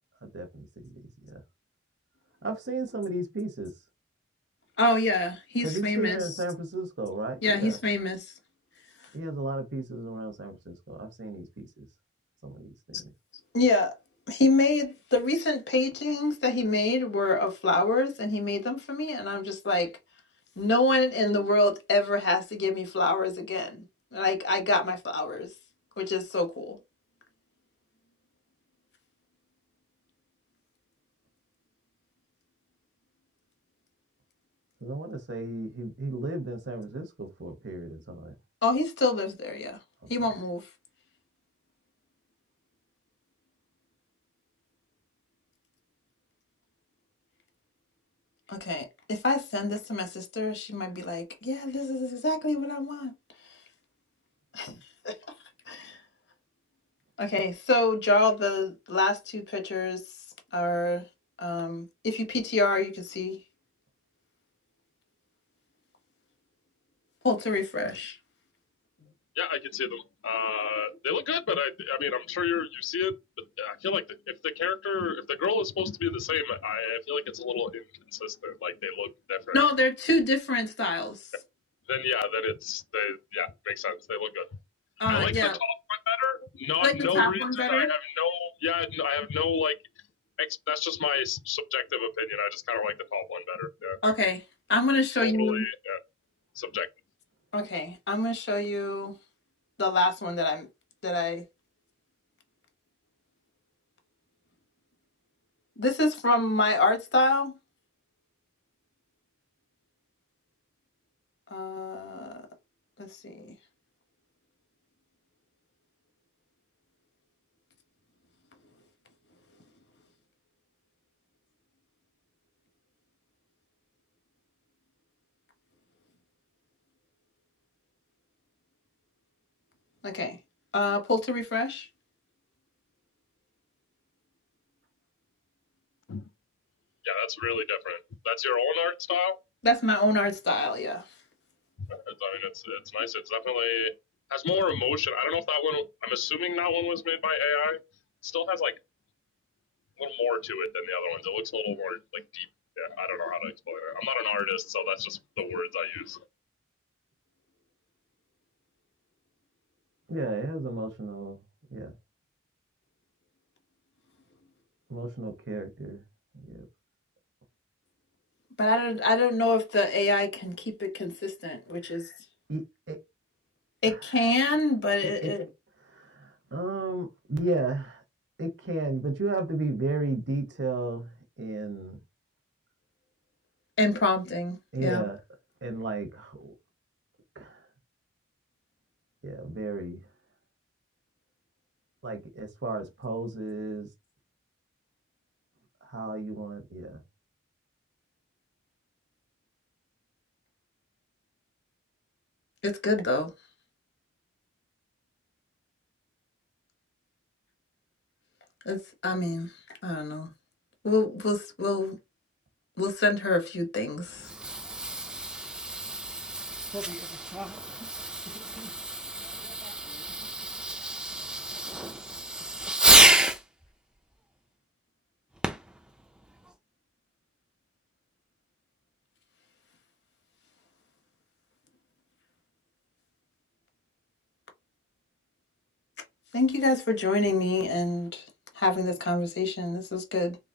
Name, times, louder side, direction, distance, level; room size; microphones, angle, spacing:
voice 1, 0.2-1.4 2.4-3.7 5.6-7.8 9.1-11.8 12.4-13.1 34.8-38.3 40.0-40.1 160.1-161.9 164.9-166.0 166.3-166.6 171.8-172.0 172.5-173.0 173.8-174.1 175.0-175.3 175.8-178.0 178.4-182.0 184.7-185.2 185.6-186.5 187.3-187.7 189.2-190.0 192.0-193.9 195.8-197.0, right 2 dB, 65° right, 0.9 m, -34 dB
voice 2, 4.8-6.2 7.4-8.3 13.5-13.9 14.3-19.9 20.6-23.8 24.1-25.5 26.0-26.8 38.6-39.8 40.1-40.6 48.5-53.1 54.5-54.8 55.0-55.1 55.7-56.0 57.2-60.0 60.5-61.0 61.4-63.4 67.2-68.2 79.5-81.2 85.0-85.6 86.8-87.9 94.0-94.4 94.7-95.6 97.5-99.2 99.8-100.7 101.0-101.4 105.8-107.5 111.5-112.4 113.0-113.5 130.0-130.4 130.7-131.9 139.6-141.0 168.6-172.1 173.8-175.4 183.8-185.1 202.6-203.3 208.6-209.5 209.8-210.3 210.8-212.0 212.8-214.3 236.3-238.2 238.5-240.4, left 2 dB, 60° left, 0.9 m, -26 dB
voice 3, 69.4-73.1 73.6-77.8 78.1-79.6 81.9-84.5 85.1-89.7 90.4-94.0 95.2-96.0 96.6-96.9 136.1-136.2 137.0-138.0 138.2-139.4 141.8-143.9 144.3-147.8 148.2-148.7 150.0-152.5 152.8-156.2, left 7 dB, 85° left, 0.4 m, -30 dB
Fireworks, 214.1-223.4 225.4-225.8 226.5-226.6, right 1 dB, 5° right, 0.3 m, -27 dB
3.9 x 3.2 x 2.6 m
head